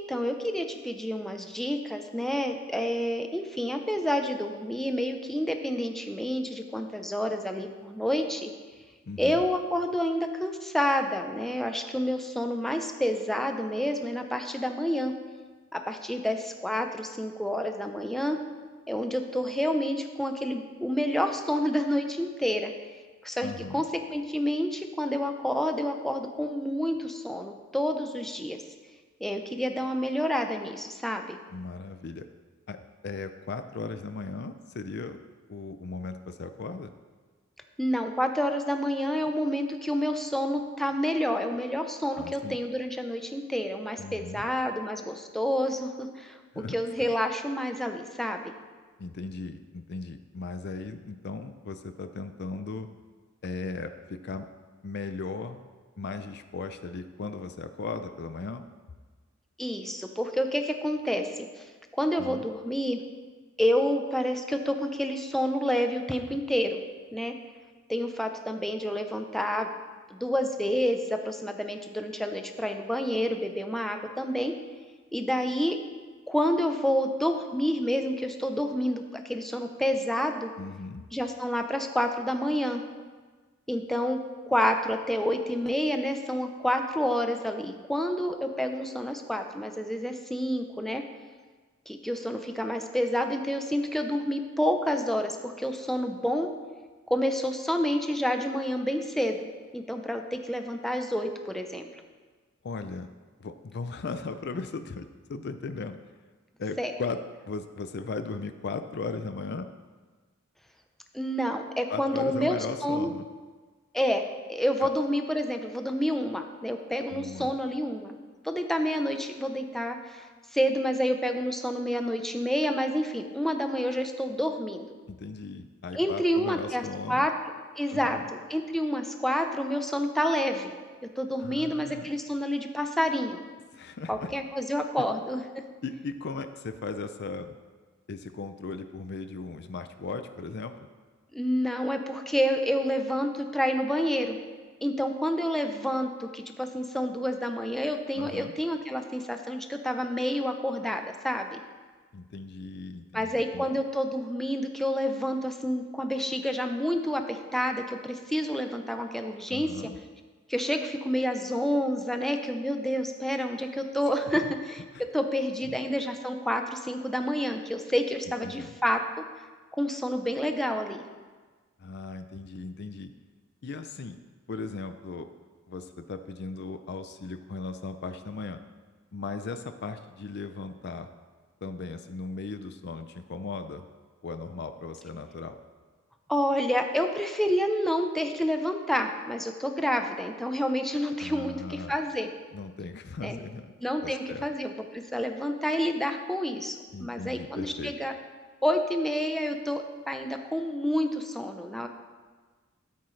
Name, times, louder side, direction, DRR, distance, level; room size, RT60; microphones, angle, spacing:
voice 1, 0.0-8.5 9.2-15.1 15.7-18.4 18.9-22.7 23.2-23.8 24.1-28.6 29.2-31.4 37.8-48.5 59.6-61.6 61.9-63.0 63.6-66.8 67.1-67.3 67.9-69.8 70.1-74.5 75.1-75.8 76.3-80.5 81.1-82.8 83.7-84.2 84.5-91.0 91.9-96.5 97.1-99.4 99.7-101.9 106.8-106.9 111.1-112.6 112.8-113.1 113.9-120.3 120.5-124.9 125.9-127.3 127.8-128.2 128.5-130.7 131.2-133.4 134.1-135.4 141.3-144.4 144.8-151.6 153.1-159.7 160.5-164.8 165.1-169.0 169.8-171.0 186.3-192.3 193.2-193.4 193.8-196.7 197.0-198.1 198.6-201.9, equal, ahead, 4 dB, 0.7 m, -29 dB
voice 2, 9.1-9.4 23.4-23.8 31.5-32.3 32.7-32.8 33.0-35.2 35.5-36.9 42.1-42.6 44.0-44.5 46.5-47.1 49.0-52.9 53.4-54.5 54.8-55.6 56.0-58.6 62.2-62.5 80.6-81.0 102.6-103.1 103.4-106.0 106.6-107.2 107.5-109.7 111.9-113.3 114.8-114.9 117.1-117.5 125.1-127.3 127.9-128.3 131.4-132.1 133.7-134.3 135.0-135.1 135.8-137.6 138.1-140.7 148.1-148.5 152.1-153.7 159.5-160.0 164.3-164.5 164.9-165.0 165.6-165.8 168.4-168.7 171.8-173.1 173.6-174.2 174.5-175.3 175.7-178.6 179.1-181.1 181.6-183.8 184.2-185.6 191.2-192.0 192.5-193.7 194.0-194.5 196.9-197.9, left 4 dB, 55° left, 9 dB, 0.5 m, -37 dB
13.0 x 8.6 x 3.2 m, 1.4 s
head